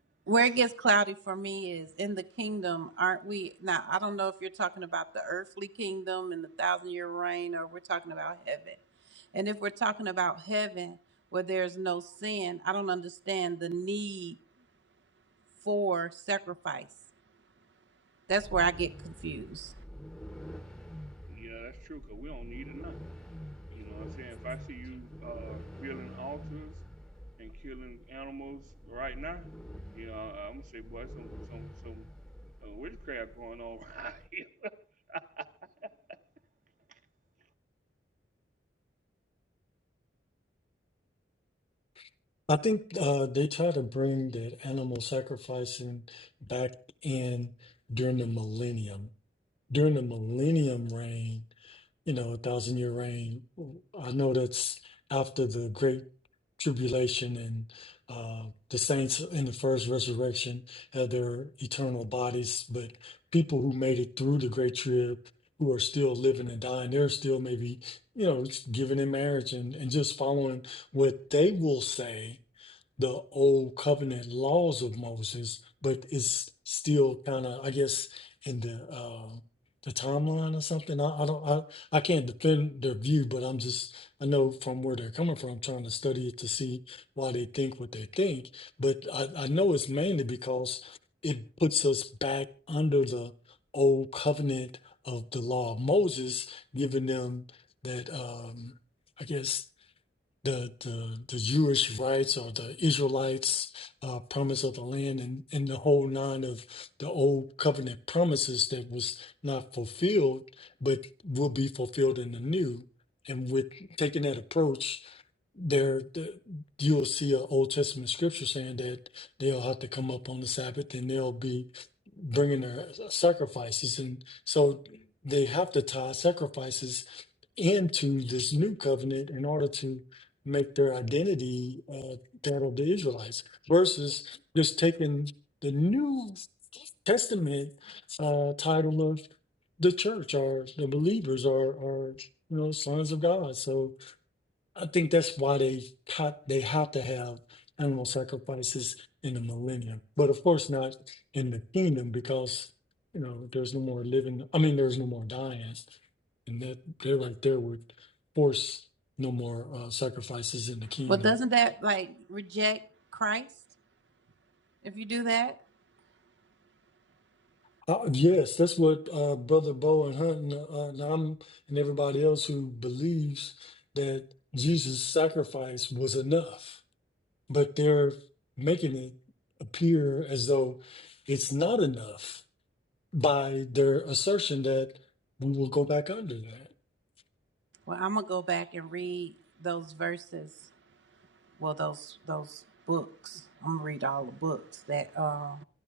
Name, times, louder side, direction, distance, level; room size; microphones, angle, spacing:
voice 1, 0.3-8.8 9.3-11.0 11.3-14.4 15.7-16.9 18.3-19.7 160.8-162.8 163.1-163.5 164.8-165.5 187.9-189.3 189.6-190.5 191.6-195.6, right 4 dB, 75° right, 0.8 m, -31 dB
Acceleration Car, 18.3-34.3, equal, 5° left, 0.8 m, -46 dB
voice 2, 21.2-23.1 23.7-26.8 27.4-29.5 29.9-32.1 32.4-34.8 35.1-36.2 36.9-37.0, right 3 dB, 45° right, 1.2 m, -44 dB
voice 3, 42.5-46.7 47.0-47.5 47.9-49.1 49.7-51.8 52.1-56.0 56.6-65.2 65.6-79.4 79.8-91.0 91.2-93.3 93.7-94.7 95.0-97.4 97.8-98.7 99.2-99.6 100.4-111.0 111.2-112.8 113.2-115.2 115.6-121.9 122.2-127.2 127.6-135.3 135.6-136.5 136.7-139.2 139.8-144.1 144.8-152.7 153.1-155.8 156.5-157.8 158.4-158.8 159.2-161.2 167.9-174.2 174.5-176.8 177.5-178.2 178.6-179.1 179.6-182.4 183.1-184.9 185.4-186.7, left 2 dB, 35° left, 0.7 m, -29 dB
26.5 x 11.5 x 3.6 m
head